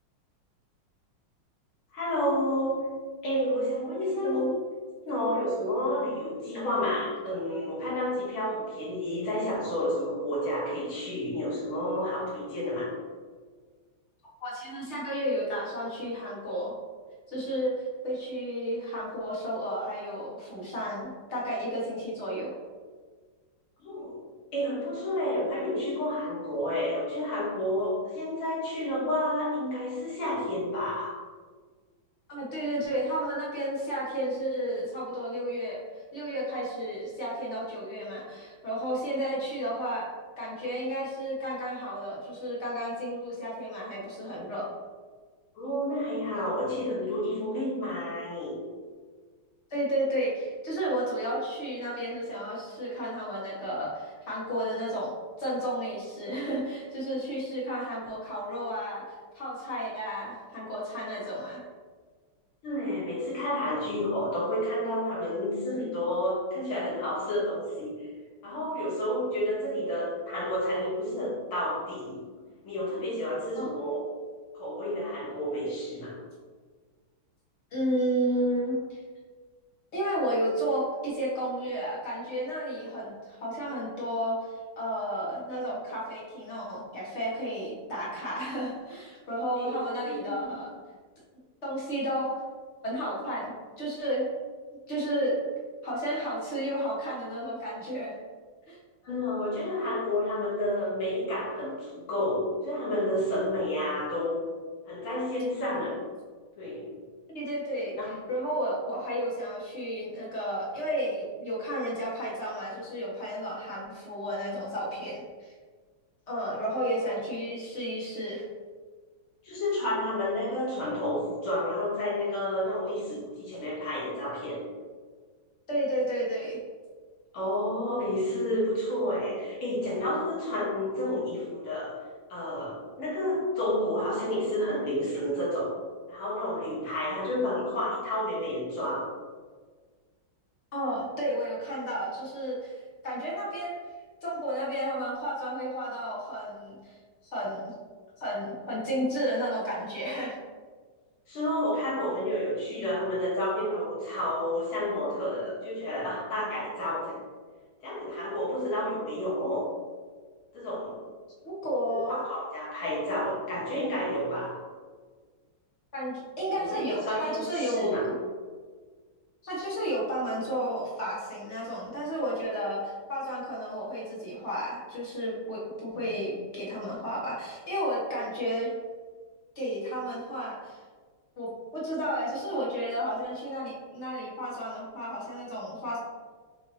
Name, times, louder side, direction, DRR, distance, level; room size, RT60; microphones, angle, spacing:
voice 1, 1.9-2.8 3.2-4.4 5.0-12.9 23.8-24.2 24.5-31.2 45.6-48.6 62.6-68.1 68.4-72.2 72.6-74.1 74.5-76.2 89.6-90.5 99.0-104.4 104.9-106.0 106.6-106.9 108.0-108.1 119.4-124.6 127.3-132.0 132.3-135.7 136.1-139.1 151.3-157.2 157.8-159.7 160.5-161.0 162.1-164.6 166.6-168.1 175.9-176.3, left 1 dB, 85° left, -5 dB, 2.2 m, -30 dB
voice 2, 14.4-16.7 17.3-17.7 18.0-22.5 32.3-35.8 36.1-40.1 40.4-44.7 49.7-55.1 55.4-61.6 73.6-73.7 77.7-79.0 79.9-84.5 84.8-90.7 91.6-92.3 92.8-94.2 94.9-95.4 95.8-98.1 98.7-98.8 107.3-115.5 116.3-118.4 125.7-126.6 140.7-143.7 144.2-146.9 147.2-147.6 148.2-150.4 161.4-162.2 165.9-168.0 169.4-178.7 179.5-180.8 181.4-186.0, equal, 40° left, -5 dB, 1.4 m, -32 dB
6.6 x 2.8 x 2.8 m, 1.5 s
omnidirectional pair, 2.3 m